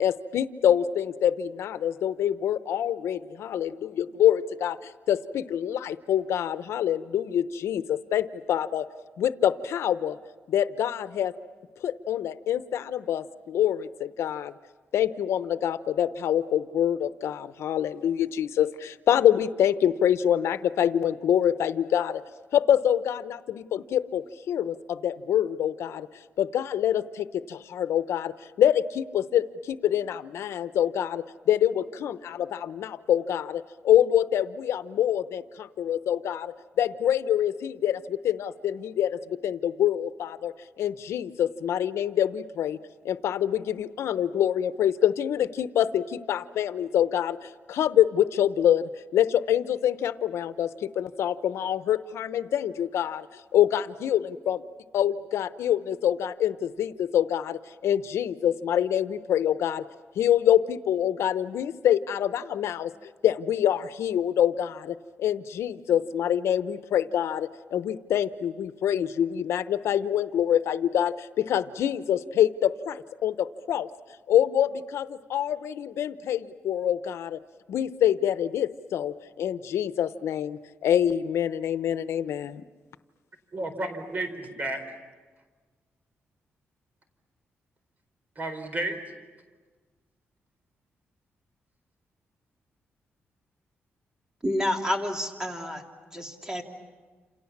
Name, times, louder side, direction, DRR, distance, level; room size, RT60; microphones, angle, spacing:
voice 1, 0.0-8.8 9.2-10.2 10.5-11.3 11.8-14.5 14.9-22.2 22.5-26.1 26.4-28.3 28.6-42.8 43.0-48.8 49.1-54.6 54.9-59.8 60.2-62.9 63.2-73.9 74.3-77.4 77.7-82.6, left 10 dB, 85° left, 13 dB, 0.8 m, -26 dB
voice 2, 83.5-85.0 88.4-89.0, right 2 dB, 40° right, 8 dB, 4.2 m, -32 dB
voice 3, 94.4-95.8 96.1-96.6, left 1 dB, 15° right, 3 dB, 3.0 m, -29 dB
28.5 x 28.0 x 7.3 m, 1.4 s
cardioid pair, 130°, 4 cm